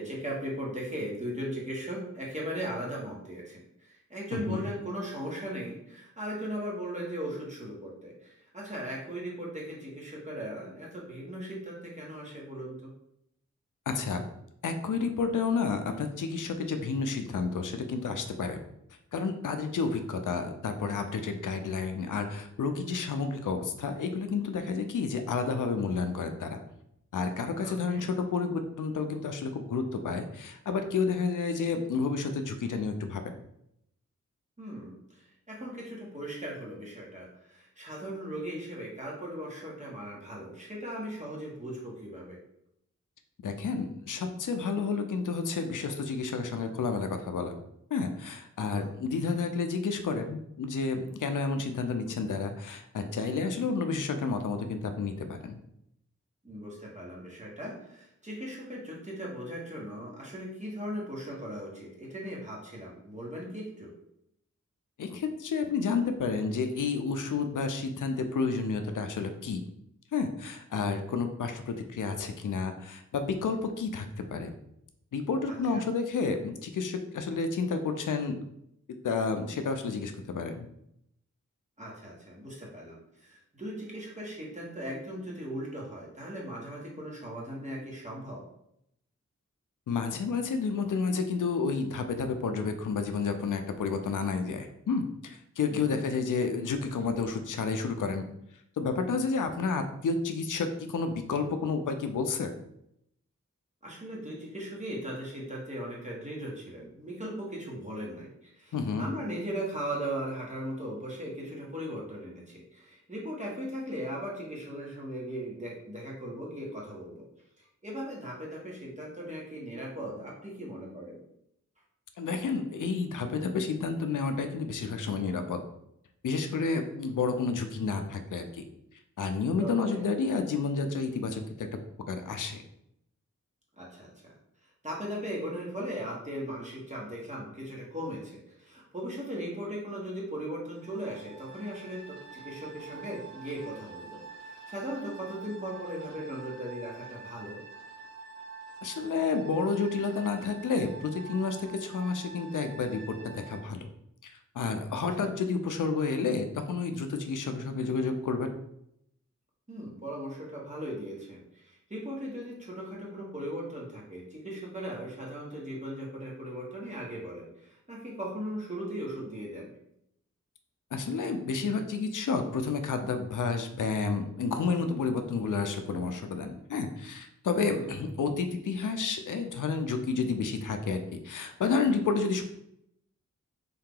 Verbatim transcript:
Checkup report দেখে দুইজন চিকিৎসক একেবারে আলাদা মত দিয়েছেন। একজন হুম, বললেন কোনো সমস্যা নেই, আরেকজন আবার বললেন যে ওষুধ শুরু করতে। আচ্ছা, একই রিপোর্ট দেখে চিকিৎসকেরা এত ভিন্ন সিদ্ধান্তে কেন আসে বলুন তো? আচ্ছা, একই রিপোর্টেও না আপনার চিকিৎসকের যে ভিন্ন সিদ্ধান্ত সেটা কিন্তু আসতে পারে। কারণ তাদের যে অভিজ্ঞতা, তারপরে আপডেটেড গাইডলাইন আর রোগীর যে সামগ্রিক অবস্থা এগুলো কিন্তু দেখা যায় কি যে আলাদাভাবে মূল্যায়ন করেন তারা। আর কারো কাছে ওকে। ধরেন ছোট পরিবর্তনটাও কিন্তু আসলে খুব গুরুত্ব পায়। আবার কেউ দেখা যায় যে ভবিষ্যতের ঝুঁকিটা নিয়েও একটু ভাবেন। হুম, এখন কিছুটা পরিষ্কার হলো বিষয়টা। সাধারণ রোগী হিসেবে কার পরামর্শটা মানা ভালো সেটা আমি সহজে বুঝবো কিভাবে? দেখেন, সবচেয়ে ভালো হলো কিন্তু হচ্ছে বিশ্বস্ত চিকিৎসকের সঙ্গে খোলামেলা কথা বলা। হ্যাঁ? আর দ্বিধা থাকলে জিজ্ঞেস করেন যে কেন এমন সিদ্ধান্ত নিচ্ছেন তারা। আর চাইলে আসলে অন্য বিশেষজ্ঞের মতামতও কিন্তু আপনি নিতে পারেন। বুঝতে পারলাম বিষয়টা। চিকিৎসকের যুক্তিটা বোঝার জন্য আসলে কি ধরনের প্রশ্ন করা উচিত এটা নিয়ে ভাবছিলাম, বলবেন কি একটু? এক্ষেত্রে আপনি জানতে পারেন যে এই ওষুধ বা সিদ্ধান্তের প্রয়োজনীয়তাটা আসলে কী? হ্যাঁ? আর কোনো পার্শ্ব প্রতিক্রিয়া আছে কিনা বা বিকল্প কি থাকতে পারে? রিপোর্টের কোনো আচ্ছা। অংশ দেখে চিকিৎসক আসলে চিন্তা করছেন তা সেটাও আসলে জিজ্ঞেস করতে পারেন। আচ্ছা, আচ্ছা, বুঝতে পারলাম। দুই চিকিৎসকের সিদ্ধান্ত একদম যদি উল্টো হয়, তাহলে মাঝামাঝি কোনো সমাধান নেওয়া কি সম্ভব? মাঝে, মাঝে দুই মতের মাঝে কিন্তু ওই ধাপে, ধাপে পর্যবেক্ষণ বা জীবনযাপনে একটা পরিবর্তন আনাই যায়। হুম? কেউ, কেউ দেখা যায় যে ঝুঁকি কমাতে ওষুধ ছাড়াই শুরু করেন। তো ব্যাপারটা হচ্ছে যে আপনার আত্মীয় চিকিৎসক কি কোনো বিকল্প কোনো উপায় কি বলছে? আসলে দুই চিকিৎসকই তাদের সিদ্ধান্তে অনেকটা দৃঢ় ছিলেন। বিকল্প কিছু বলেন নাই। হু, হু। আমরা নিজেরা খাওয়া-দাওয়া আর হাঁটার মতো অভ্যাসে কিছুটা পরিবর্তন এনেছি। রিপোর্ট একই থাকলে আবার চিকিৎসকের সঙ্গে গিয়ে দেখ দেখা করব, গিয়ে কথা বলব। এভাবে ধাপে, ধাপে সিদ্ধান্ত নেওয়া কি নিরাপদ? আপনি কি মনে করেন? দেখেন, এই ধাপে, ধাপে সিদ্ধান্ত নেওয়াটাই কিন্তু বেশিরভাগ সময় নিরাপদ। বিশেষ করে বড় কোনো ঝুঁকি না থাকলে আরকি। আর নিয়মিত ওকে। নজরদারি আর জীবনযাত্রায় ইতিবাচক কিন্তু একটা উপকার আসে। আচ্ছা, আচ্ছা। ধাপে, ধাপে এগোনোর ফলে আত্মীয়ের মানসিক চাপ দেখলাম কিছুটা কমেছে। ভবিষ্যতে রিপোর্টে কোনো যদি পরিবর্তন চলে আসে, তখনই আসলে তো চিকিৎসকের সঙ্গে গিয়ে কথা বলব। সাধারণত কতদিন পর, পর এভাবে নজরদারি রাখাটা ভালো? আসলে বড় জটিলতা না থাকলে প্রতি তিন মাস থেকে ছয় মাসে কিন্তু একবার রিপোর্টটা দেখা ভালো। আর হঠাৎ যদি উপসর্গ এলে তখন ওই দ্রুত চিকিৎসকের সঙ্গে যোগাযোগ করবেন। হুম, পরামর্শটা ভালোই দিয়েছেন। রিপোর্টে যদি ছোটখাটো কোনো পরিবর্তন থাকে, চিকিৎসকেরা সাধারণত জীবনযাপনের পরিবর্তনই আগে বলেন, নাকি কখনো শুরুতেই ওষুধ দিয়ে দেন? আসলে বেশিরভাগ চিকিৎসক প্রথম এ খাদ্যাভ্যাস, ব্যায়াম, ঘুমের মতো পরিবর্তনগুলো আসলে পরামর্শটা দেন। হ্যাঁ? তবে অতীত ইতিহাস এ ধরেন ঝুঁকি যদি বেশি থাকে আরকি বা ধরেন রিপোর্টে যদি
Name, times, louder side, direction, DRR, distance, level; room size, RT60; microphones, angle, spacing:
voice 1, 0.0-12.9 27.6-28.1 34.6-42.4 48.6-48.9 56.4-63.9 75.5-75.8 81.8-88.4 95.7-96.0 103.8-117.2 117.6-121.2 129.6-130.1 133.8-134.3 134.8-147.6 155.2-155.3 159.7-169.7 177.5-177.9, equal, 25° right, -4 dB, 1.5 m, -38 dB
voice 2, 4.3-4.6 13.9-14.2 14.6-18.6 19.1-26.6 27.1-33.2 43.4-47.6 47.9-55.6 65.0-69.6 70.1-74.1 74.3-74.5 75.1-78.4 79.0-80.7 89.9-98.2 98.8-102.5 108.7-109.1 122.2-125.7 126.2-128.6 129.2-131.7 132.1-132.6 148.8-153.8 154.2-158.5 170.9-182.4, left 4 dB, 85° left, 7 dB, 0.5 m, -30 dB
sound 1, 140.8-153.6, right 4 dB, 65° right, 0.9 m, -46 dB
3.7 x 2.8 x 3.7 m, 0.76 s
cardioid pair, 50°, 30 cm